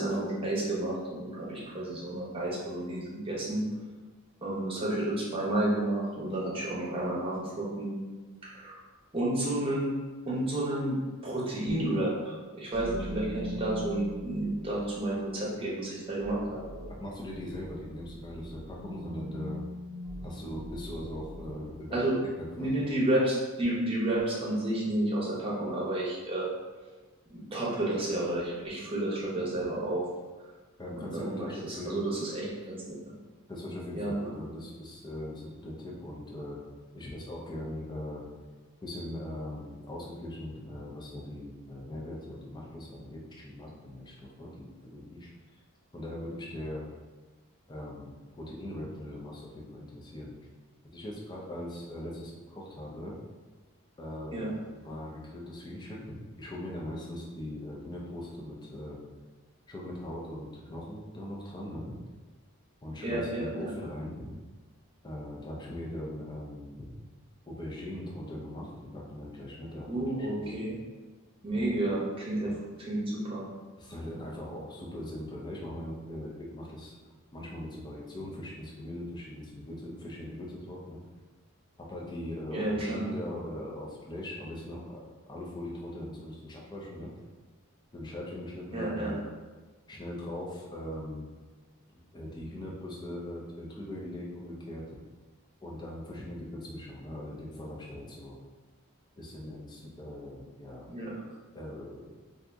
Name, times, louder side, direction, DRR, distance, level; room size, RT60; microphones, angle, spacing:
voice 1, 0.0-3.6 4.4-7.9 8.4-8.8 9.1-9.9 10.3-16.9 21.9-22.1 22.6-26.5 27.3-30.0 31.0-32.8 33.9-34.1 54.3-54.5 63.0-63.7 69.9-70.7 71.4-72.5 72.8-73.5 82.5-83.0 88.7-89.1 100.9-101.1, right 1 dB, 25° right, -6 dB, 0.8 m, -31 dB
sound 1, 12.7-21.9, left 1 dB, 60° left, 1.4 m, -43 dB
voice 2, 17.0-19.6 20.2-22.0 22.4-22.9 30.8-32.1 33.5-36.6 36.9-38.2 38.8-45.3 45.9-46.8 47.7-50.3 50.8-53.2 54.0-59.0 59.7-62.0 62.8-64.4 65.0-67.0 67.5-70.6 71.5-71.8 72.4-72.6 73.8-81.0 81.8-85.0 85.3-87.1 87.9-89.2 89.9-91.2 91.9-95.0 95.6-98.4 99.2-100.9 101.5-102.2, left 1 dB, 20° left, -3 dB, 0.4 m, -40 dB
2.8 x 2.5 x 3.4 m, 1.3 s
head